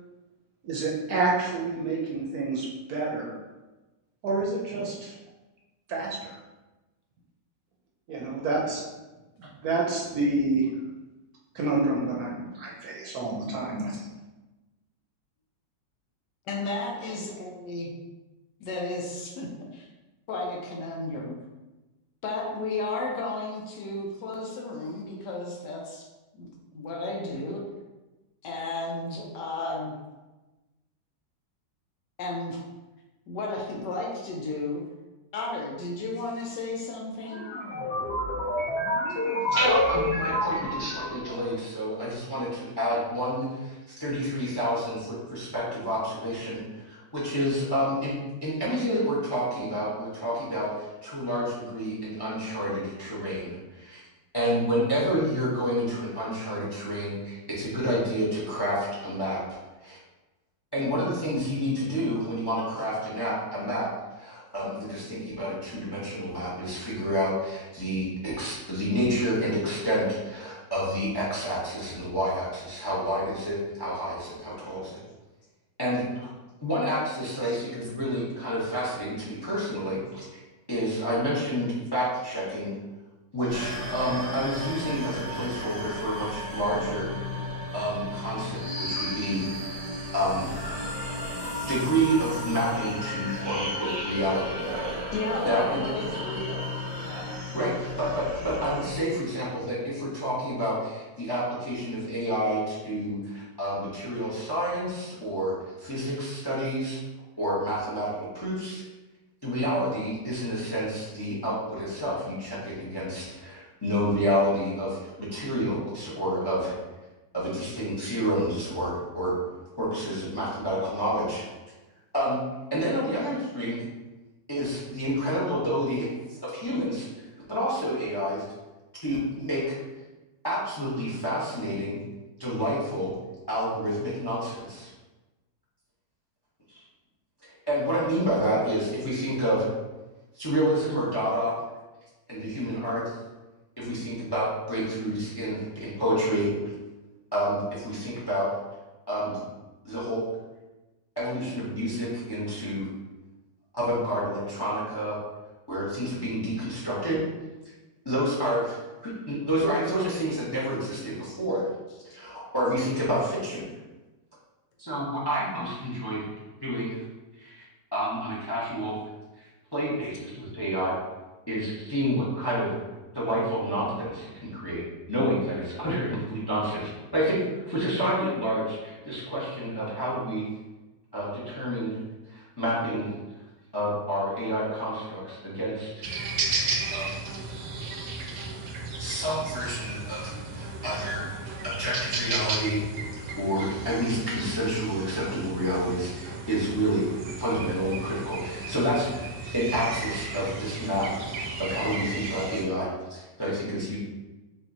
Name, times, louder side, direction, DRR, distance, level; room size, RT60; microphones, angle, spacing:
voice 1, 0.6-3.3 4.2-5.1 5.9-6.4 8.1-8.9 9.4-10.7 11.5-14.0, right 3 dB, 65° right, -2 dB, 1.0 m, -28 dB
voice 2, 16.5-17.9 18.6-19.9 20.3-21.3 22.2-26.1 26.3-27.6 28.4-30.0 32.2-32.6 33.3-34.8 35.3-37.5 42.1-42.2 77.4-77.6 95.1-97.3, left 2 dB, 75° left, 0 dB, 1.3 m, -33 dB
sound 1, 37.2-41.4, left 1 dB, 55° left, 2.0 m, -28 dB
voice 3, 39.5-54.0 54.3-59.4 59.8-60.0 60.7-63.9 64.2-75.0 75.8-76.3 76.6-80.3 80.7-82.7 83.3-87.1 87.7-89.8 90.1-90.8 91.5-94.6 95.4-95.8 97.5-107.0 107.4-108.9 109.4-116.8 117.3-119.3 119.8-121.5 122.1-122.4 122.7-123.9 124.5-127.1 127.4-128.4 129.0-129.8 130.4-132.0 132.4-133.1 133.5-134.9 137.4-139.7 140.3-141.5 142.3-143.0 143.8-146.6 147.3-148.5 149.1-149.4 149.8-150.2 151.2-152.9 153.7-155.2 155.7-157.3 158.0-161.7 162.1-163.6 164.8-166.3 166.6-167.0 167.3-167.6 167.9-169.0 169.4-169.5 169.7-170.9 171.5-172.8 173.1-177.4 177.7-180.4 181.1-182.0 182.3-183.1 183.7-186.1 186.5-186.7 186.9-187.3 189.0-192.8 193.4-197.1 197.4-199.2 199.5-201.1 201.4-204.0, equal, 25° left, -7 dB, 0.5 m, -29 dB
sound 2, 83.5-99.0, left 1 dB, 35° right, 0.6 m, -34 dB
sound 3, 186.0-202.7, right 3 dB, 85° right, 1.3 m, -34 dB
5.3 x 2.6 x 2.6 m, 1.1 s
omnidirectional pair, 2.0 m